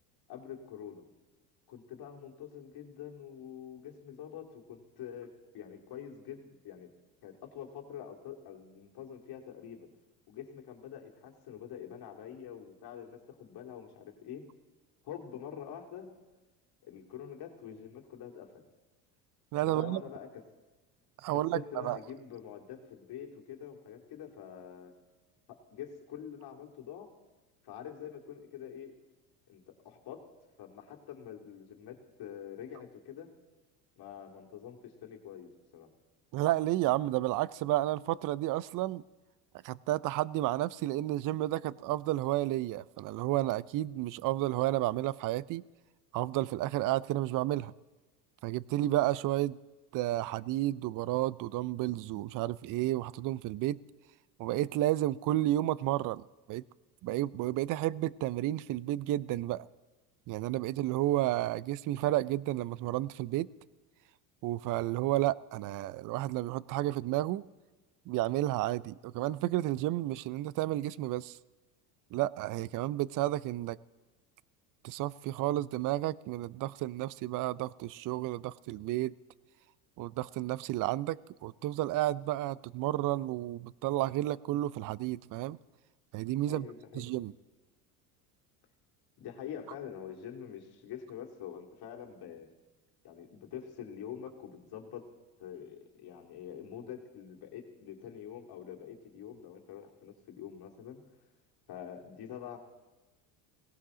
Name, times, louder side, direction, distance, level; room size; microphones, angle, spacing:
voice 1, 0.3-1.0 1.7-6.9 7.2-9.9 10.3-14.4 15.0-16.2 16.8-18.7 19.6-20.4 21.3-24.9 25.5-27.1 27.6-28.9 29.5-30.3 30.6-33.3 34.0-35.9 86.4-87.1 89.2-92.5 93.0-95.1 95.4-101.0 101.7-102.6, left 9 dB, 50° left, 2.6 m, -46 dB
voice 2, 19.5-20.0 21.2-22.0 36.3-39.0 39.6-45.6 46.1-47.7 48.4-49.6 49.9-53.8 54.4-56.2 56.5-56.6 57.0-59.7 60.3-63.5 64.4-67.4 68.1-71.4 72.1-73.8 74.8-79.2 80.0-85.6 86.1-86.7 86.9-87.3, right 15 dB, 45° right, 0.5 m, -31 dB
17.5 x 17.5 x 3.8 m
supercardioid pair, 90°, 48 cm